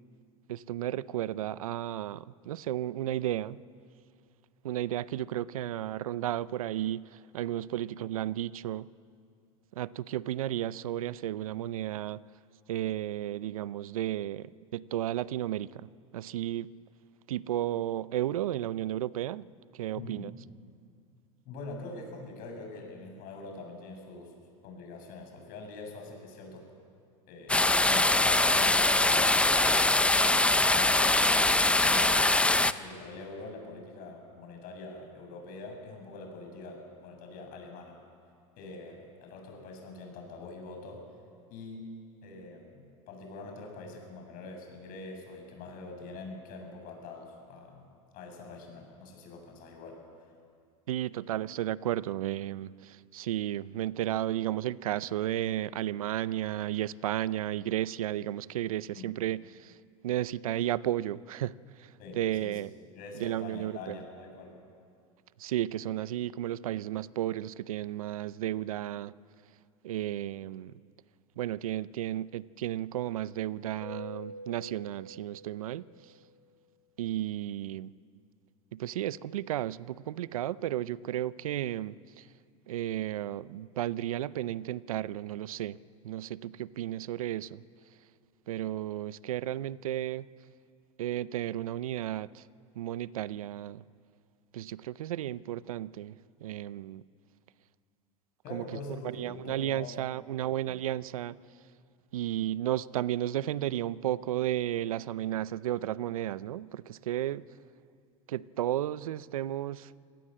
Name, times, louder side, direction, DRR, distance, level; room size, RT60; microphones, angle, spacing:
voice 1, 0.5-3.6 4.6-8.9 9.8-12.2 12.7-16.7 17.3-19.5 19.7-20.3 50.9-59.7 60.0-61.5 61.8-62.7 63.1-64.0 65.4-69.1 69.8-70.7 71.4-75.9 77.0-77.9 78.7-82.2 82.7-87.6 88.5-90.3 91.0-92.4 92.8-93.8 94.5-97.0 98.5-98.6 99.0-101.4 102.1-107.4 108.3-109.9, right 13 dB, 85° right, 20 dB, 0.6 m, -33 dB
voice 2, 20.0-20.3 21.5-24.3 24.6-26.6 27.3-32.2 32.5-38.0 38.6-41.0 41.5-41.9 42.2-47.8 48.1-50.0 58.9-59.1 62.0-62.6 62.9-64.6 98.4-100.0 100.4-100.8, left 3 dB, 55° left, 3 dB, 6.9 m, -44 dB
sound 1, 27.5-32.7, left 2 dB, 5° left, 0.7 m, -23 dB
Keyboard (musical), 73.8-76.3, left 1 dB, 35° left, 2.4 m, -46 dB
25.0 x 18.0 x 7.6 m, 2.3 s
hypercardioid pair, 95°, 18 cm